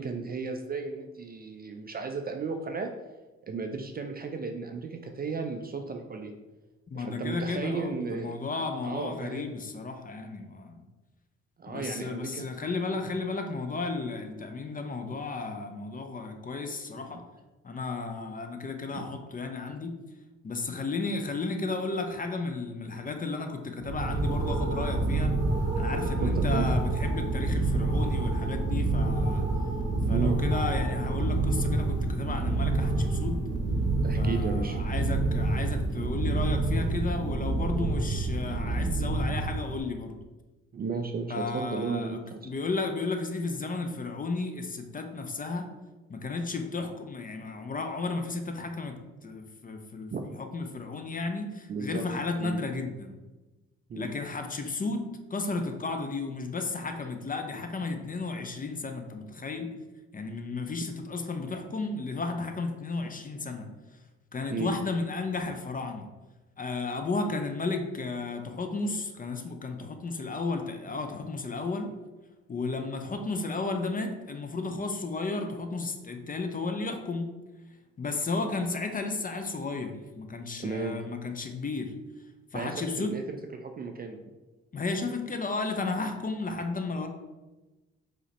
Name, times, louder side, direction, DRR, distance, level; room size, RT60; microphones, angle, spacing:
voice 1, 0.0-2.9 3.5-6.3 6.9-8.4 8.8-9.5 11.6-12.5 18.9-19.1 26.2-26.7 30.0-30.4 34.0-34.8 40.7-42.5 50.1-50.2 51.7-52.0 52.4-52.6 53.9-54.1 64.5-64.7 80.6-81.0 82.5-84.2, right 4 dB, 30° right, 4 dB, 0.4 m, -34 dB
voice 2, 6.9-10.8 11.7-17.2 17.6-19.9 20.4-25.3 25.8-29.4 30.1-33.4 34.1-40.2 41.3-45.7 46.1-49.0 49.2-53.2 54.0-55.0 55.3-59.7 60.1-63.7 64.3-66.1 66.6-71.9 72.5-77.3 78.0-81.9 82.5-83.1 84.7-87.1, left 3 dB, 25° left, 5 dB, 0.5 m, -33 dB
sound 1, 23.8-39.8, right 2 dB, 50° right, 0.8 m, -28 dB
4.7 x 2.1 x 2.9 m, 1.1 s
hypercardioid pair, 50°, 32 cm